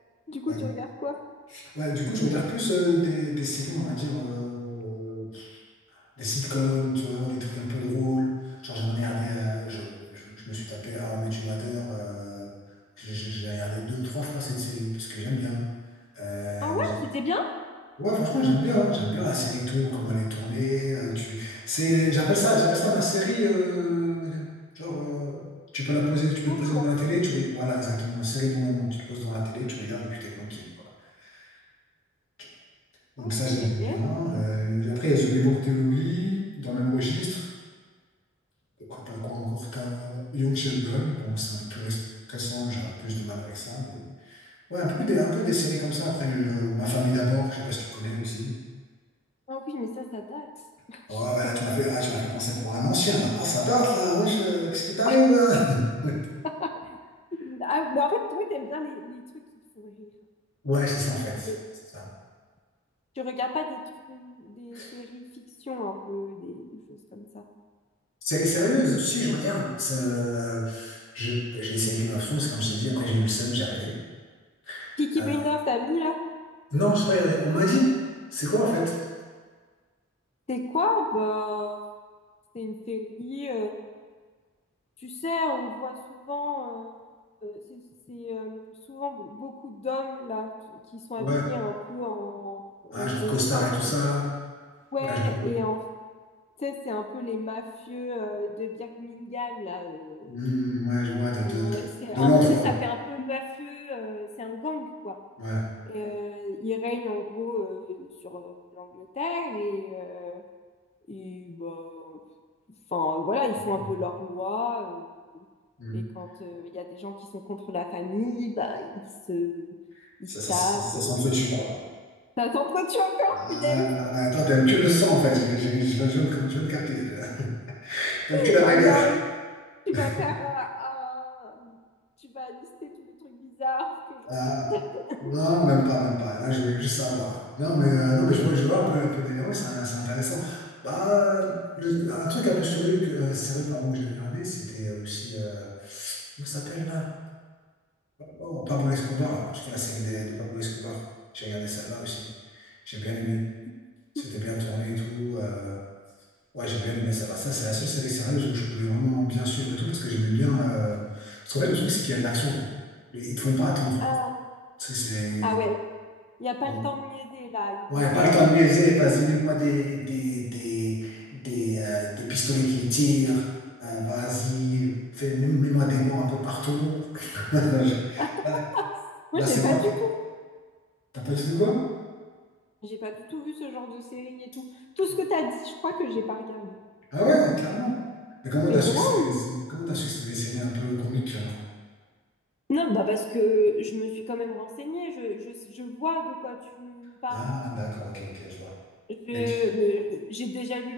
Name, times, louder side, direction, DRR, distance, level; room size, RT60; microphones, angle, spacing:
voice 1, 0.3-1.2 16.6-17.4 26.5-26.9 33.2-34.0 49.5-50.5 50.9-51.3 55.1-55.2 56.6-56.7 57.4-59.2 59.8-60.1 61.4-61.6 63.2-63.8 64.1-65.2 65.7-67.5 75.0-76.2 80.5-81.8 82.5-83.7 85.0-86.9 87.4-87.8 88.1-94.0 94.9-95.8 96.6-100.3 101.4-105.2 105.9-110.4 111.1-112.2 112.9-115.1 115.9-119.0 119.3-119.7 120.2-121.3 122.4-124.0 128.3-129.2 129.9-131.8 132.2-134.4 134.7-135.2 164.0-164.3 165.4-165.8 166.4-168.0 178.2-178.3 178.7-178.8 179.3-180.3 182.8-184.6 185.0-186.8 188.7-189.3 192.7-197.5 199.2-200.9, left 2 dB, 30° left, 5 dB, 0.4 m, -30 dB
voice 2, 1.7-5.6 6.2-8.3 8.6-12.5 13.0-15.6 16.2-16.9 18.0-24.5 24.8-25.4 25.7-30.6 33.2-37.5 38.9-42.0 42.3-44.4 44.7-48.5 51.1-56.2 60.6-61.5 61.9-62.0 64.7-64.9 68.2-74.0 74.7-75.4 76.7-78.0 78.3-78.9 91.2-91.5 92.9-94.3 95.1-95.5 100.3-101.8 102.1-102.7 105.4-105.6 115.8-116.0 120.3-121.8 123.4-127.5 127.8-129.1 129.9-130.0 134.3-134.7 135.2-147.1 148.3-151.0 151.3-152.2 152.6-153.4 154.3-155.8 156.5-162.7 163.1-164.0 164.8-165.5 166.6-166.8 167.9-173.5 173.8-178.6 179.3-179.8 181.1-181.8 187.1-188.0 188.4-191.5 197.3-198.7 199.3-199.4, left 1 dB, 75° left, -6 dB, 1.8 m, -26 dB
8.6 x 3.1 x 4.7 m, 1.5 s
head